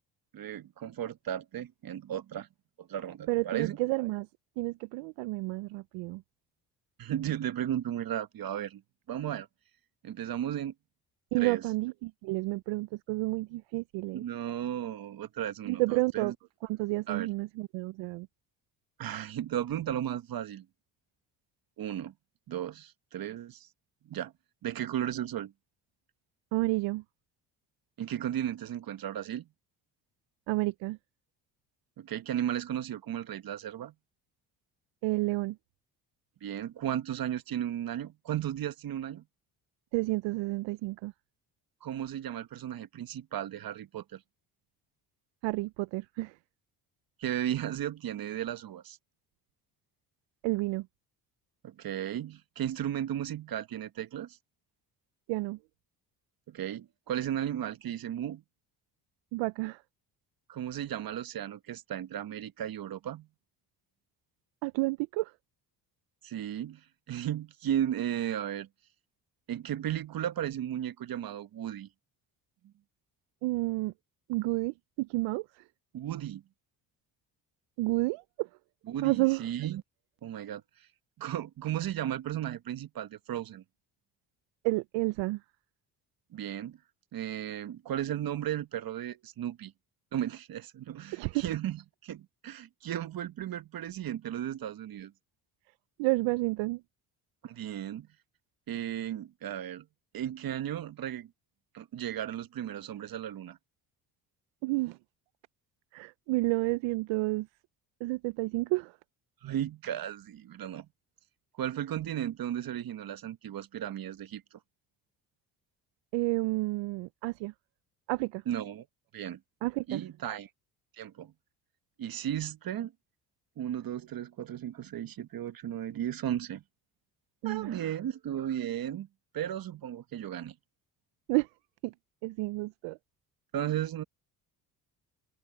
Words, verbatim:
reconfortarte en otra, otra ronda, ¿te Pero tienes parece? que ser más, tienes que preguntarme más rápido. Yo te pregunto muy rápido, a ver, vamos a ver. Empezamos en Y no tres. tan difíciles, me preguntas cosas muy difíciles. No, otra vez, Yo uno, te dos, tres. pregunto cuántos días A son ver, una semana, o sea, ay, te voy a preguntar lo más fácil. Uno, dos, tres, ya. ¿De qué color es el sol? amarillo, ¿En qué continente se encuentra Brasil? América, Ok, ¿qué animal es conocido como el rey de la selva? el león, Bien, ¿cuántos años tiene un año? ¿Cuántos días tiene un año? trescientos sesenta y cinco. ¿Cómo se llama el personaje principal de Harry Potter? Harry Potter, ¿Qué bebida se obtiene de las uvas? el vino, Ok, ¿qué instrumento musical tiene teclas? piano, Ok, ¿cuál es el animal que dice mu? vaca, ¿Cómo se llama el océano que está entre América y Europa? Atlántico, Sí, ¿quién? Eh, a ver, ¿en qué película aparece un muñeco llamado Woody? mm, Goody, Mickey Mouse, Woody, Goody, Woody, paso, sí. Oh my God. ¿Cómo, cómo se llama el personaje principal de Frozen? el Elsa, Bien. Eh, ¿cuál es el nombre del perro de Snoopy? No mentira, eso no. ¿Quién, quién, quién fue el primer presidente de los Estados Unidos? George Washington, Bien. Eh, a ver, ¿en qué año re- r- llegaron los primeros hombres a la luna? mil novecientos setenta y cinco. Ay, casi, pero no. ¿Cuál fue el continente donde se originó las antiguas pirámides de Egipto? Em, Asia, África, No, bien. África. Y time, tiempo. Hiciste uno, dos, tres, cuatro, cinco, seis, siete, ocho, nueve, diez, once. Ah, bien, estuvo bien, pero supongo que yo gané. Es injusto. Entonces,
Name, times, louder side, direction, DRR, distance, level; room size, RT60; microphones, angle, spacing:
voice 1, 0.3-2.5 2.8-3.8 7.0-8.8 9.1-9.5 10.0-10.7 11.4-11.6 14.2-16.3 17.1-17.3 19.0-20.7 21.8-22.1 22.5-23.7 24.0-24.3 24.6-25.5 28.0-29.4 32.0-33.9 36.4-39.2 41.8-44.2 47.2-49.0 51.6-54.4 56.5-58.4 60.5-63.3 66.2-68.7 69.5-71.9 72.6-72.7 75.9-76.4 78.9-79.8 80.2-80.6 81.2-83.6 86.3-86.8 87.1-89.7 90.1-95.1 97.4-98.1 98.7-99.9 100.1-101.3 101.7-103.6 109.4-110.9 111.6-114.4 118.5-118.8 119.1-119.4 119.9-120.5 120.9-121.3 122.0-122.9 123.6-126.6 127.4-129.1 129.3-130.5 133.5-134.0, right 11 dB, 50° right, 1.2 m, -35 dB
voice 2, 3.3-4.3 4.6-6.2 11.3-14.2 15.7-16.3 16.6-18.3 26.5-27.0 30.5-31.0 35.0-35.6 39.9-41.1 45.4-46.4 50.4-50.9 55.3-55.6 59.3-59.8 64.6-65.3 73.4-73.9 74.3-75.6 77.8-78.5 79.0-79.5 84.6-85.4 91.1-91.5 96.0-96.8 104.6-105.0 105.9-107.5 108.0-109.0 116.1-117.5 118.1-118.4 119.6-120.0 127.4-127.9 131.3-131.5 131.8-131.9 132.2-133.0, right 22 dB, 85° right, 0.6 m, -30 dB
open air
supercardioid pair, 85°, 44 cm